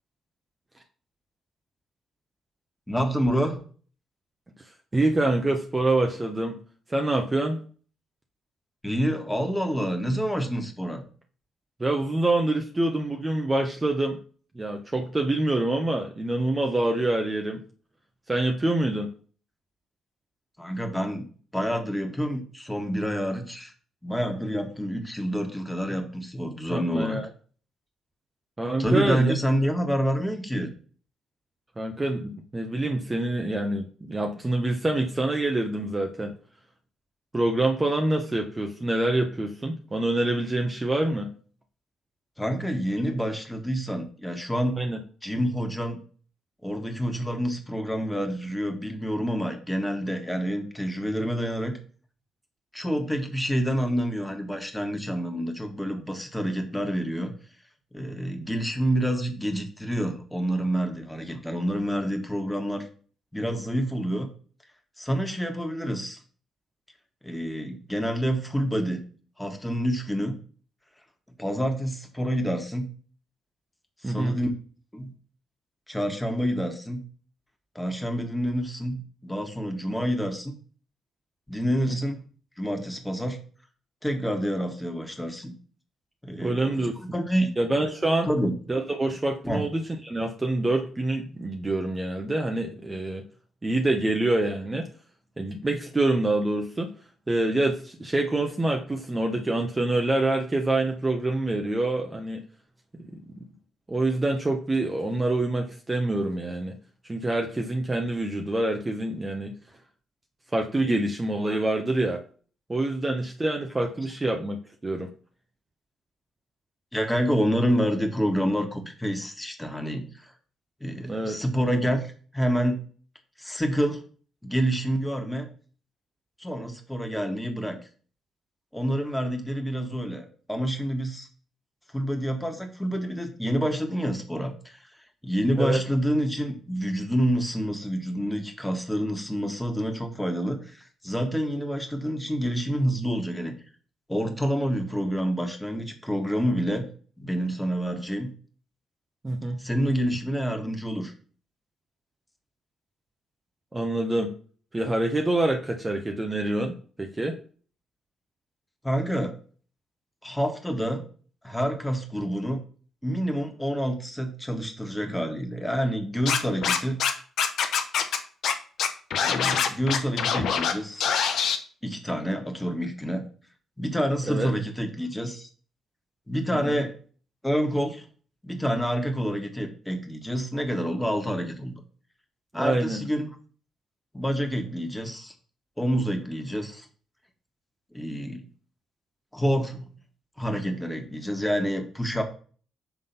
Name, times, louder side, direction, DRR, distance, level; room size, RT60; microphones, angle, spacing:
voice 1, 2.9-3.6 8.8-11.0 20.6-21.3 21.5-23.7 24.0-27.2 28.8-30.7 42.4-44.8 45.2-46.0 46.6-51.7 52.7-57.3 57.9-62.9 63.3-64.3 65.0-66.2 67.2-69.0 69.4-70.3 71.4-72.9 74.0-74.5 74.9-75.1 75.9-77.1 77.8-80.6 81.5-82.3 82.6-83.4 84.0-85.5 86.2-86.7 87.0-87.5 88.3-88.5 89.4-89.6 116.9-120.3 120.8-122.8 123.4-124.0 124.4-125.5 126.4-127.8 128.7-131.3 131.9-134.8 135.2-143.6 144.1-146.9 147.2-148.3 149.6-151.1 158.8-159.4 160.2-161.0 161.4-162.6 163.0-167.0 169.2-171.1 171.8-173.2 173.8-175.5 176.3-177.0 177.4-178.1 178.4-181.8 182.5-183.3 184.1-185.3 185.8-186.9 187.9-188.5 189.3-189.9 190.4-192.2, equal, 10° left, 3 dB, 1.8 m, -28 dB
voice 2, 4.9-6.6 6.9-7.6 11.8-14.2 14.5-17.6 18.3-19.1 26.7-27.3 28.6-29.3 31.8-36.3 37.3-41.3 44.8-45.0 74.0-74.4 81.9-82.0 86.4-87.0 87.6-88.3 88.7-93.2 93.6-94.9 95.4-96.9 97.3-102.4 103.0-103.4 103.9-106.7 107.0-109.5 110.5-112.2 112.7-115.1 121.0-121.4 135.6-135.8 149.2-149.6 153.7-154.3 154.7-157.4 174.3-174.5 176.5-176.7 182.5-183.0, right 2 dB, 25° right, 3 dB, 1.0 m, -26 dB
Scratching (performance technique), 166.3-167.1 167.4-168.2 168.4-168.5 168.8-170.7 171.0-171.6, left 7 dB, 65° left, 0.8 m, -24 dB
6.0 x 3.6 x 5.5 m, 0.43 s
hypercardioid pair, 45°, 0 cm